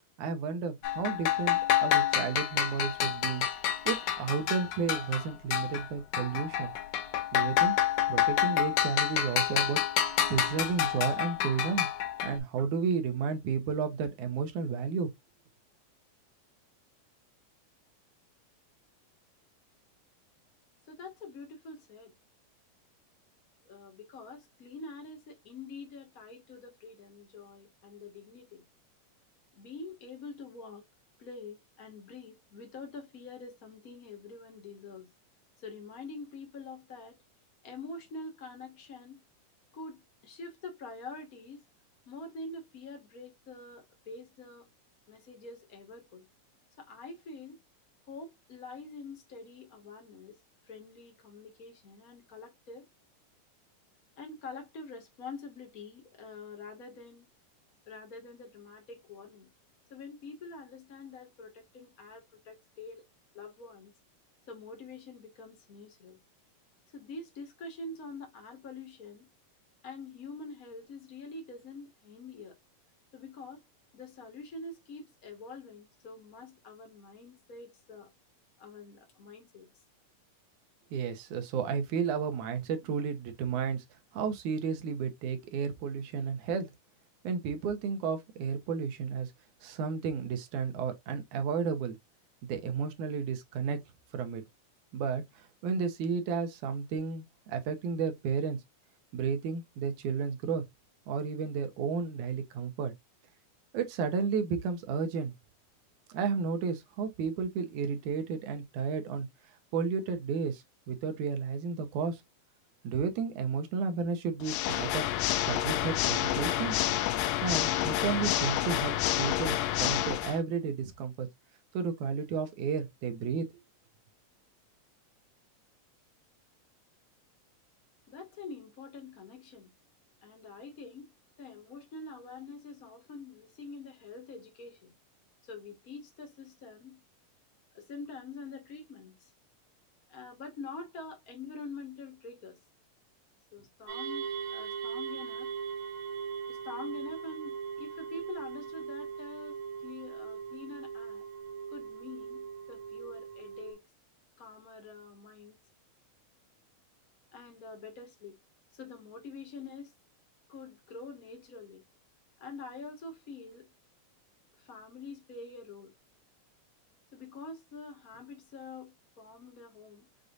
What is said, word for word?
I wonder how different our childhood memories would be if outdoor play wasn't limited by pollution. Do you think protecting Lake Channel is also about preserving joy and freedom? And how do we remind people of that emotional value? So that's a beautiful said. Uh, because clean air is indeed uh, tied to the freedom, joy, and the dignity. Being able to walk, play, and breathe without the fear is something everyone deserves. So, reminding people of that emotional connection could shift the priorities more than the fear break the base the messages ever could. So, I feel hope lies in steady awareness, friendly communication, and collective and collective responsibility uh, rather than rather than the dramatic warning. So when people understand that protecting air protects their loved ones, so motivation becomes natural. So these discussions on the air pollution and human health is really doesn't end here. So because the solution is keeps evolving, so must our mindsets uh, our mindsets. Yes, uh, so I feel our mindset truly determines how seriously we take air pollution and health. When people think of air pollution as something distant or unavoidable, they emotionally disconnect from it. But when they see it as something affecting their parents' breathing, their children's growth, or even their own daily comfort, it suddenly becomes urgent. I have noticed how people feel irritated and tired on polluted days without realizing the cause. Do you think emotional awareness should be part of public health education? And how can we gently help people connect their everyday discomforts to the quality of air they breathe? That's an important connection. And I think the emotional awareness is often missing in the health education. So we teach the system, symptoms, and the treatments, uh, but not uh, environmental triggers. So strong, uh, strong enough, strong enough, and if uh, people understood that uh, clear, uh, cleaner air could mean the fewer headaches, calmer uh, minds, and uh, better sleep. So the motivation is could grow naturally. And I also feel families play a role. So because the habits are formed at home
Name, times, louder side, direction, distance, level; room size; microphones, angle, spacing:
voice 1, 0.2-3.5 3.9-6.7 7.3-7.8 8.1-9.8 10.3-11.9 12.2-15.1 80.9-83.8 84.1-86.7 87.2-89.3 89.6-92.0 92.4-93.8 94.1-94.4 94.9-98.6 99.1-100.6 101.1-102.9 103.7-105.3 106.1-109.3 109.7-112.2 112.8-115.1 115.5-116.8 117.4-121.3 121.7-123.5, right 6 dB, 75° right, 2.3 m, -32 dB
sound 1, 0.8-5.9 6.1-12.4, left 11 dB, 75° left, 2.3 m, -29 dB
voice 2, 20.9-22.1 23.6-28.6 29.5-30.8 31.2-35.1 35.6-37.2 37.6-39.2 39.7-41.6 42.1-44.7 45.1-46.3 46.8-47.6 48.1-50.4 50.6-52.9 54.2-57.3 57.9-59.5 59.9-63.0 63.3-63.9 64.5-66.2 66.9-69.3 69.8-72.6 73.1-73.6 73.9-78.1 78.6-79.7 128.1-129.7 130.2-131.1 131.4-135.0 135.4-137.0 137.7-139.3 140.1-142.6 143.5-145.5 146.5-151.2 151.7-153.8 154.4-155.6 157.3-158.4 158.7-159.9 160.5-161.8 162.4-163.7 164.6-165.9 167.1-170.1, left 3 dB, 50° left, 1.1 m, -46 dB
Water / Mechanisms, 114.4-120.4, left 14 dB, 90° left, 2.1 m, -29 dB
sound 2, 143.9-153.7, right 6 dB, 50° right, 1.9 m, -39 dB
6.5 x 2.6 x 2.4 m
omnidirectional pair, 3.6 m